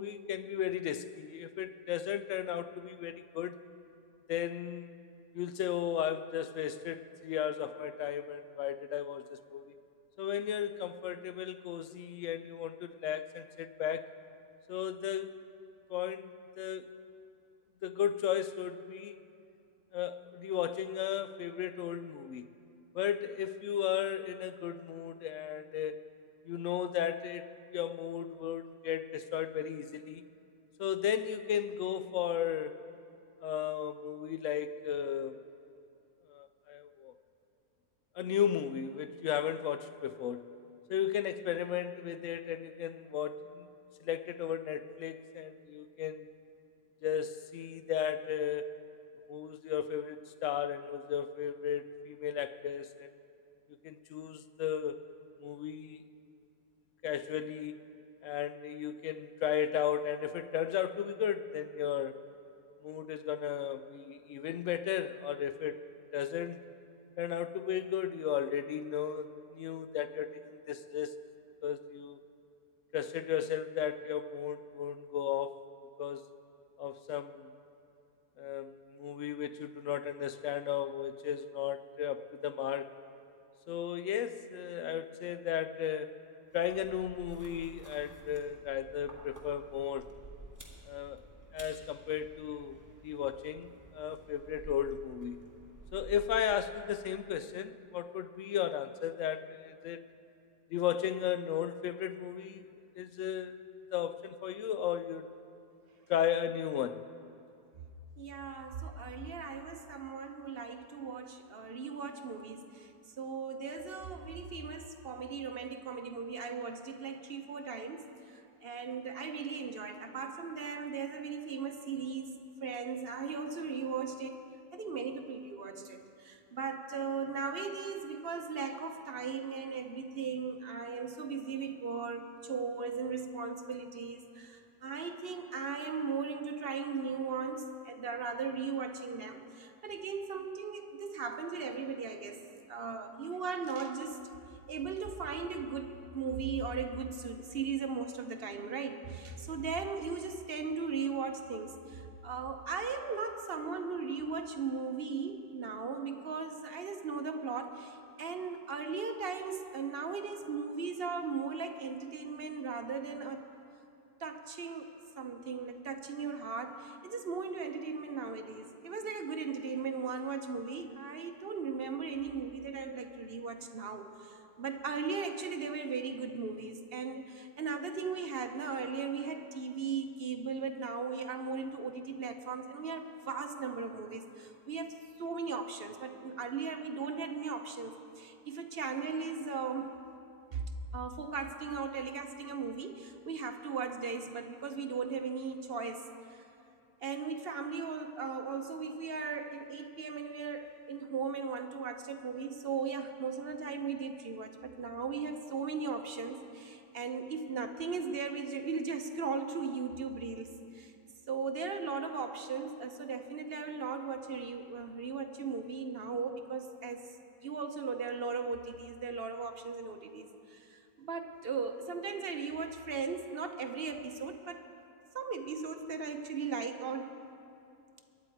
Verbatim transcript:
movie can be very risky. If it doesn't turn out to be very good, then you'll say, "Oh, I've just wasted three hours of my time, and why did I watch this movie?" So when you're comfortable, cozy, and you want to relax and sit back, so the point, the the good choice would be uh, rewatching a favorite old movie. But if you are in a good mood and uh, you know that it, your mood would get destroyed very easily, so then you can go for a movie like uh, uh, I, a new movie which you haven't watched before. So you can experiment with it and you can watch, select it over Netflix, and you can just see that uh, who's your favorite star and who's your favorite female actress, and you can choose the movie casually and you can try it out. And if it turns out to be good, then your mood is gonna be even better. Or if it doesn't turn out to be good, you already know knew that you're taking this risk because you trusted yourself that your mood won't go off because of some um, movie which you do not understand or which is not up to the mark. So yes, uh, I would say that uh, trying a new movie I'd uh, rather prefer more uh, as compared to rewatching a favorite old movie. So if I ask you the same question, what would be your answer? That is it rewatching an old favorite movie is uh, the option for you, or you try a new one? Yeah, so earlier I was someone who liked to watch, uh, rewatch movies. So there's a very famous comedy, romantic comedy movie. I watched it like three, four times, and I really enjoyed. Apart from them, there's a very famous series, Friends. I also rewatched it. I think many people rewatched it. But uh, nowadays, because lack of time and everything, I am so busy with work, chores, and responsibilities. I think I am more into trying new ones and the- rather rewatching them. But again, something this happens with everybody, I guess. Uh, you are not just able to find a good movie or a good su- series most of the time, right? So then you just tend to rewatch things. Uh, I am not someone who rewatch movie now because I just know the plot. And earlier times, uh, nowadays movies are more like entertainment rather than a touching something like touching your heart. It's just more into entertainment nowadays. It was like a good entertainment one watch movie. I don't remember any movie that I would like to rewatch now, but earlier actually they were very good movies. And another thing we had now, earlier we had TV cable, but now we are more into OTT platforms and we have vast number of movies. We have so many options, but earlier we don't have many options. If a channel is um, uh, forecasting or telecasting a movie, we have to watch this, but because we don't have any choice. And with family al- uh, also, if we are in eight p m and we are in home and want to watch that movie, so yeah, most of the time we did rewatch. But now we have so many options, and if nothing is there, we ju- we'll just scroll through YouTube reels. So there are a lot of options. Uh, so definitely, I will not watch a re- uh, rewatch a movie now because, as you also know, there are a lot of O T Ts. There are a lot of options in O T Ts. But uh, sometimes I rewatch Friends, not every episode, but some episodes that I actually like, or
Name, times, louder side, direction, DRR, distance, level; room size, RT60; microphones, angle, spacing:
voice 1, 0.0-3.6 4.3-4.9 5.3-9.6 10.2-14.1 14.7-15.3 15.9-16.9 17.8-19.2 19.9-22.5 22.9-26.1 26.4-27.5 27.7-30.2 30.8-32.9 33.4-35.4 36.3-37.1 38.1-40.5 40.9-43.7 44.0-46.3 47.0-48.7 49.3-53.1 53.8-55.0 55.4-56.0 57.0-57.7 58.2-62.3 62.8-65.9 66.1-66.6 67.2-71.1 71.6-72.2 72.9-75.7 76.0-76.2 76.8-77.5 78.4-82.9 83.7-86.2 86.5-90.1 90.8-91.2 91.5-95.5 95.9-100.0 100.7-103.6 103.9-105.3 106.1-107.1, left 10 dB, 70° left, 12 dB, 0.8 m, -35 dB
sound 1, 86.5-96.9, right 1 dB, 10° right, 1.9 m, -52 dB
voice 2, 108.2-112.9 113.2-124.4 124.7-142.4 142.7-144.2 144.7-163.5 164.2-189.9 190.5-190.7 190.9-196.4 197.0-210.9 211.3-217.1 217.4-224.6 225.1-227.1, right 5 dB, 50° right, 6 dB, 0.8 m, -38 dB
23.0 x 9.4 x 4.6 m, 2.6 s
omnidirectional pair, 1.7 m